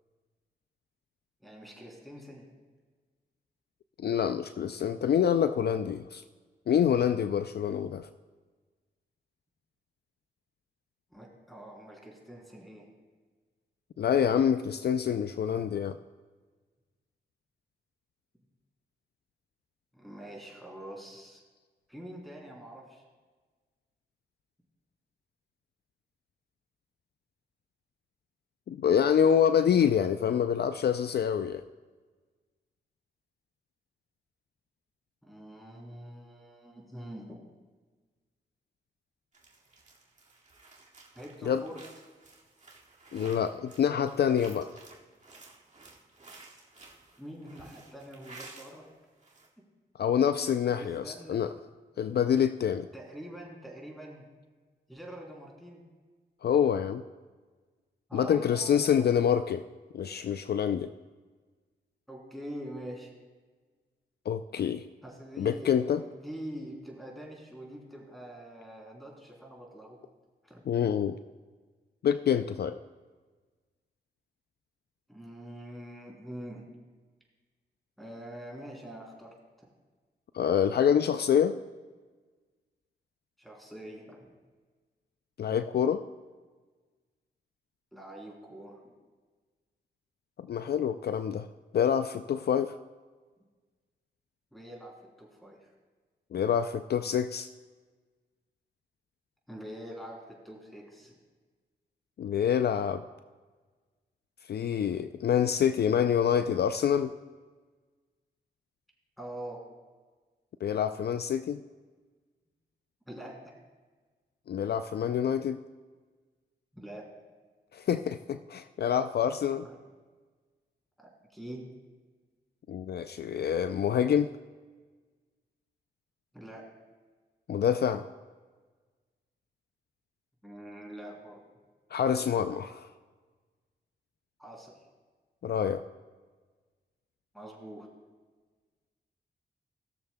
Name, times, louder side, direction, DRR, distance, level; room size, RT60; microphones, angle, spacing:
voice 1, 1.4-2.5 11.1-12.9 19.9-21.4 21.9-23.0 35.2-37.4 41.1-41.8 47.2-48.9 50.7-51.4 52.9-54.2 54.9-55.8 58.1-59.1 62.1-63.1 65.0-70.0 70.4-70.7 75.1-76.7 78.0-79.3 83.4-84.3 87.9-88.9 94.5-94.9 95.2-95.7 99.5-101.1 109.2-109.6 113.1-113.4 116.7-117.1 119.6-119.7 121.0-121.7 126.3-126.7 130.4-131.4 134.4-134.7 137.3-137.9, right 1 dB, ahead, -1 dB, 3.1 m, -45 dB
voice 2, 4.0-6.2 6.7-8.1 14.0-16.0 28.7-31.6 41.4-41.6 43.1-44.7 50.0-51.5 52.0-52.9 56.4-57.0 58.1-59.6 59.9-60.9 64.3-64.8 65.4-66.0 70.7-71.2 72.0-72.8 80.3-81.6 85.4-86.0 90.4-91.5 91.7-92.8 96.3-97.5 102.2-103.0 104.5-107.1 110.6-111.6 114.5-115.6 117.7-119.7 122.7-124.3 127.5-128.0 131.9-132.9 135.4-135.8, left 8 dB, 60° left, 11 dB, 0.4 m, -26 dB
sound 1, 39.3-48.8 49.1-49.5, right 3 dB, 40° right, 2.0 m, -53 dB
17.5 x 6.9 x 2.2 m, 1.4 s
cardioid pair, 55°, 19 cm